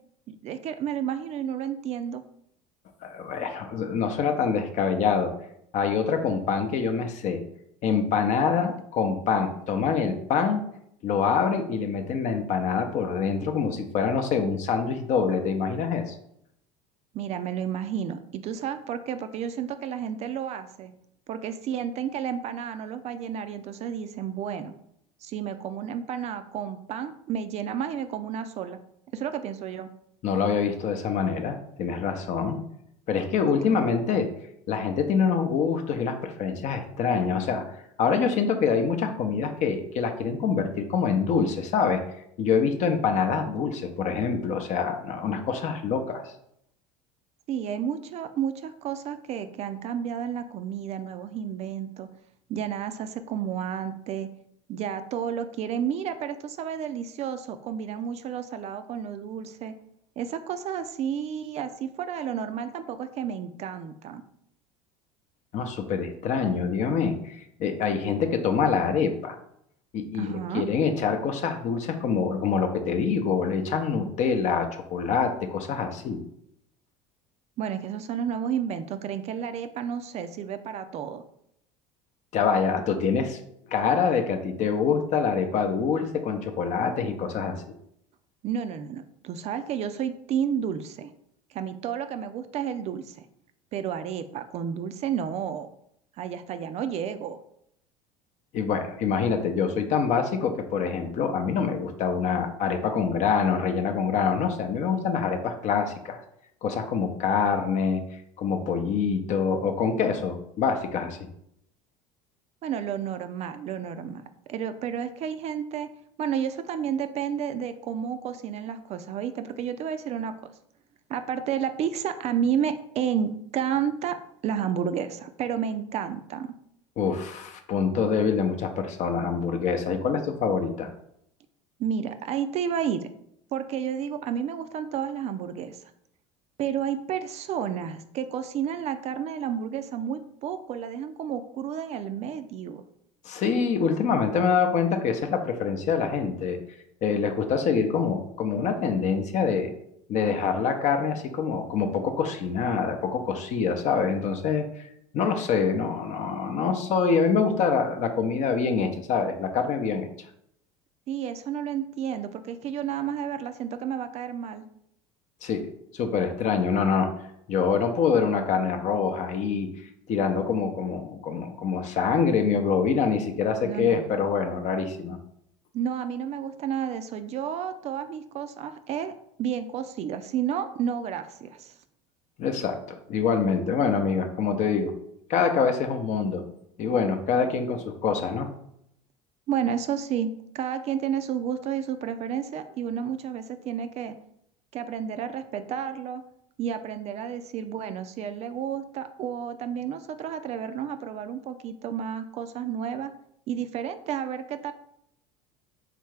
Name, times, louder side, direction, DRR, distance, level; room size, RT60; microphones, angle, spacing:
voice 1, 0.3-2.2 8.6-8.8 17.1-20.9 21.3-24.7 25.2-28.8 29.1-29.9 33.7-33.8 47.5-52.1 52.5-54.3 54.7-59.7 60.2-64.2 70.2-70.7 77.6-81.2 88.4-91.1 91.5-93.2 93.7-95.7 96.2-97.4 112.6-114.2 114.5-115.9 116.2-120.3 121.1-126.5 131.8-133.1 133.5-135.8 136.6-142.8 161.1-164.6 173.6-174.0 175.7-179.1 179.4-181.7 189.5-194.2 194.7-196.2 196.6-203.1 203.5-204.7, right 8 dB, 45° right, 10 dB, 0.4 m, -31 dB
voice 2, 3.0-5.3 5.7-7.4 7.8-10.7 11.0-16.1 30.2-32.6 33.1-34.3 34.7-37.6 38.0-42.0 42.4-46.2 65.5-69.4 69.9-76.2 82.3-83.4 83.7-87.6 98.5-106.2 106.6-108.0 108.4-111.2 127.0-130.9 143.2-146.6 147.0-149.7 150.1-154.9 155.1-160.1 165.4-165.6 165.9-167.1 167.5-169.7 170.1-175.2 182.4-184.9 185.3-186.4 186.8-188.5, left 6 dB, 50° left, 6 dB, 0.6 m, -25 dB
3.6 x 3.3 x 3.2 m, 0.74 s
hypercardioid pair, 85°, 15 cm